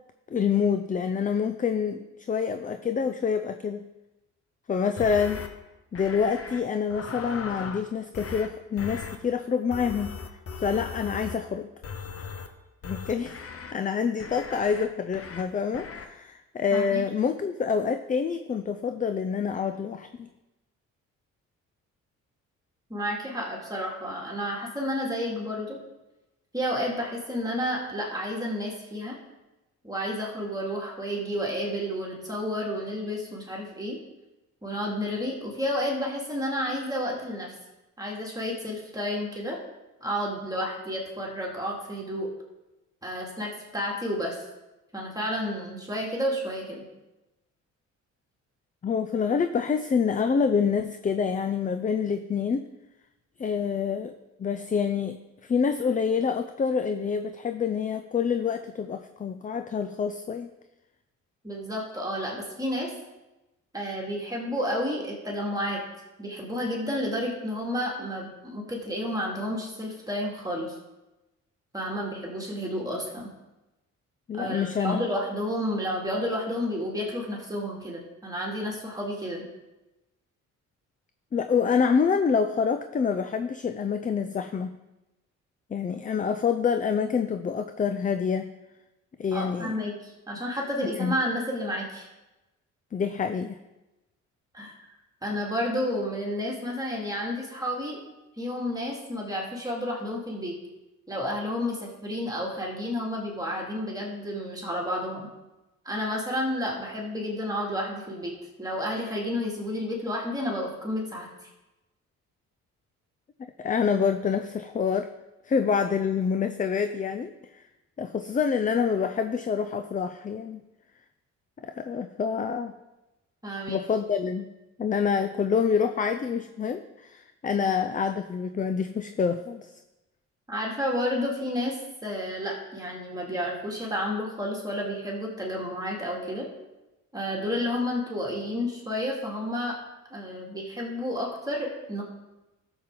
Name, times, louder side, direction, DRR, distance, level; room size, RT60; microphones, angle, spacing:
voice 1, 0.3-3.9 4.7-5.5 5.9-10.2 10.6-11.7 12.8-20.3 48.8-52.7 53.4-54.1 54.4-60.5 74.3-75.0 81.3-84.7 85.7-88.5 89.2-89.8 91.0-91.2 92.9-93.6 113.6-115.1 115.4-117.6 118.0-120.6 121.6-122.7 123.7-124.5 124.8-129.7, left 6 dB, 25° left, 9 dB, 0.5 m, -27 dB
sound 1, 5.0-5.5 6.0-6.6 6.9-7.8 8.1-8.5 8.8-9.2 9.7-11.4 11.8-12.5 12.8-13.7 14.2-14.8 15.1-15.4 15.7-16.1, left 5 dB, 50° left, 1.1 m, -38 dB
voice 2, 16.7-17.0 22.9-25.8 26.5-29.2 29.8-34.0 34.6-37.5 38.0-39.6 40.0-42.3 43.0-44.4 44.9-46.8 61.4-62.9 63.7-65.8 66.2-70.7 71.7-73.3 74.3-79.5 89.3-92.1 94.5-94.7 95.2-98.0 98.4-100.5 101.1-105.3 105.8-108.3 108.6-111.3 123.4-123.8 130.5-131.8 132.0-136.5 137.1-139.7 140.1-142.0, equal, 10° right, -3 dB, 2.5 m, -31 dB
13.0 x 7.0 x 3.8 m, 1.0 s
cardioid pair, 90°, 30 cm